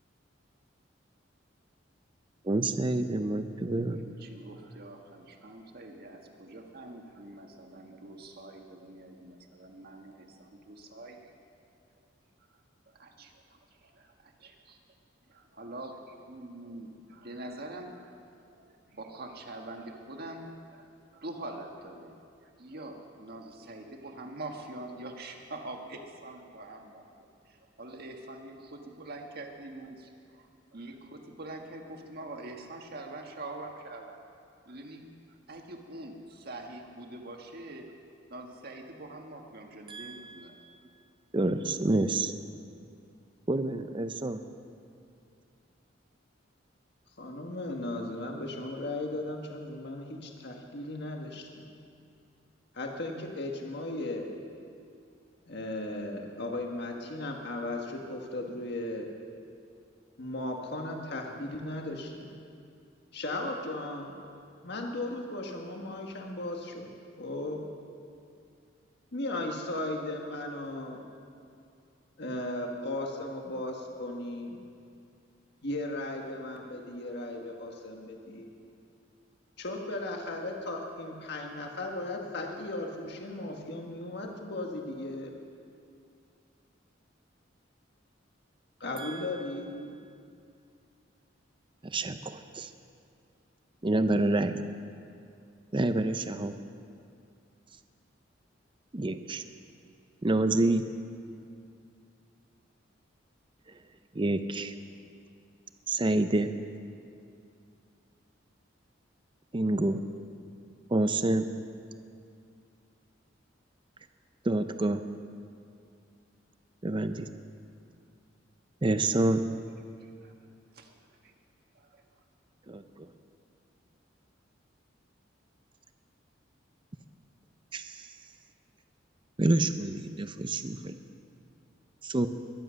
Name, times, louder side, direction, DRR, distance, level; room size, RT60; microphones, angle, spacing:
voice 1, 2.5-4.0 39.9-40.7 41.3-42.3 43.5-44.4 89.0-89.2 91.8-92.7 93.8-94.6 95.7-96.5 98.9-99.4 100.2-100.8 103.7-103.8 104.1-104.7 105.9-106.5 109.5-110.0 110.9-111.5 114.4-115.0 116.8-117.3 118.8-119.4 122.7-123.1 127.7-128.1 129.4-131.0 132.0-132.3, right 2 dB, 25° right, 9 dB, 0.6 m, -28 dB
voice 2, 3.9-11.4 12.9-14.8 15.3-18.1 18.4-20.9 21.1-34.2 34.7-37.9 38.3-40.8 120.0-120.3 120.7-121.3 121.7-122.0, right 2 dB, 55° right, 3 dB, 1.7 m, -45 dB
voice 3, 47.2-51.6 52.7-54.3 55.5-59.1 60.2-62.3 63.1-64.1 64.6-66.9 67.2-67.6 69.1-71.0 72.2-74.6 75.6-78.5 79.6-85.4 88.8-90.0, left 2 dB, 60° left, 2 dB, 1.6 m, -36 dB
22.0 x 10.5 x 6.4 m, 2.4 s
head